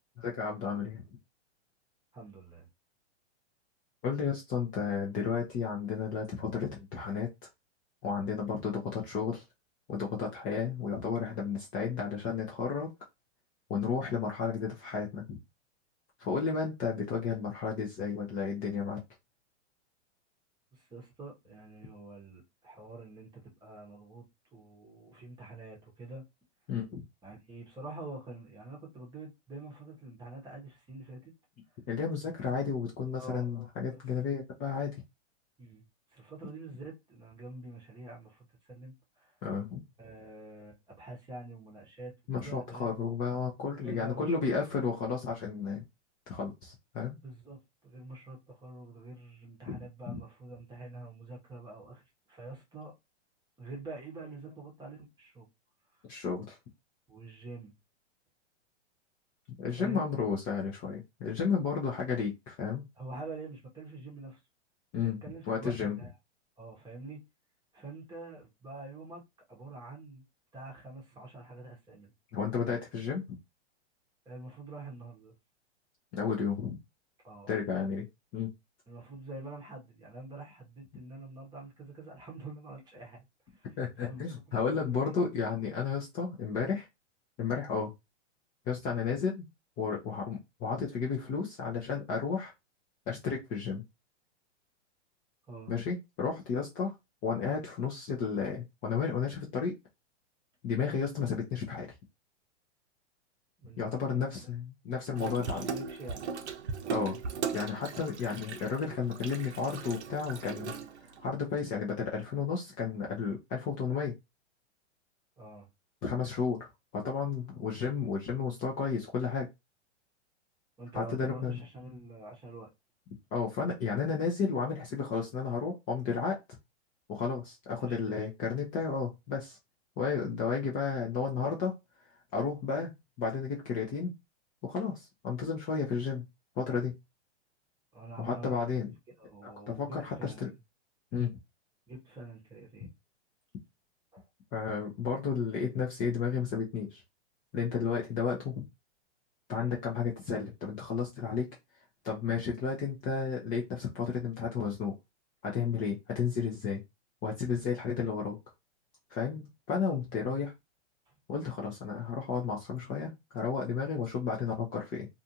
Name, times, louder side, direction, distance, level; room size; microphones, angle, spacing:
voice 1, 0.2-1.0 4.0-7.3 8.0-9.4 9.9-12.9 13.7-15.4 16.2-19.0 26.7-27.0 31.9-34.9 39.4-39.8 42.3-45.8 46.3-47.2 49.7-49.8 50.1-50.2 56.1-56.6 59.6-62.8 64.9-65.2 65.5-66.0 72.3-73.4 76.1-76.8 77.5-78.1 78.3-78.5 83.8-86.9 87.4-87.9 88.7-89.4 89.8-92.5 93.1-93.8 95.7-96.9 97.2-99.8 100.6-101.9 103.8-105.7 106.9-107.2 107.5-110.7 111.2-114.1 116.0-119.5 120.9-121.6 123.3-126.4 127.1-129.6 130.0-131.7 132.3-132.9 133.2-134.1 134.6-136.3 136.6-137.0 138.2-138.9 139.4-140.5 141.1-141.4 144.5-147.0 147.5-148.7 149.5-151.5 152.0-154.9 155.4-156.8 157.2-158.4 159.1-160.5 161.3-165.1, left 6 dB, 25° left, 0.6 m, -32 dB
voice 2, 2.1-2.7 20.7-26.3 27.2-31.3 33.1-33.5 35.6-35.8 36.1-39.4 40.0-42.9 43.8-45.0 47.2-52.9 53.6-55.5 55.9-56.0 57.1-57.7 59.7-60.1 63.0-64.4 65.2-66.1 66.6-67.2 67.7-69.2 69.5-70.2 70.5-72.1 74.2-75.3 77.2-77.5 78.9-83.2 83.5-85.1 95.5-95.7 103.6-104.5 105.5-106.3 115.4-115.7 120.8-122.7 127.8-128.2 137.9-138.6 139.2-140.6 141.9-142.9 144.1-144.3 160.2-160.4 161.1-161.2, right 2 dB, 10° right, 0.9 m, -46 dB
Water tap faucet / Sink (filling or washing), 105.1-111.3, right 6 dB, 70° right, 0.7 m, -38 dB
2.5 x 2.4 x 2.7 m
hypercardioid pair, 130°, 35 cm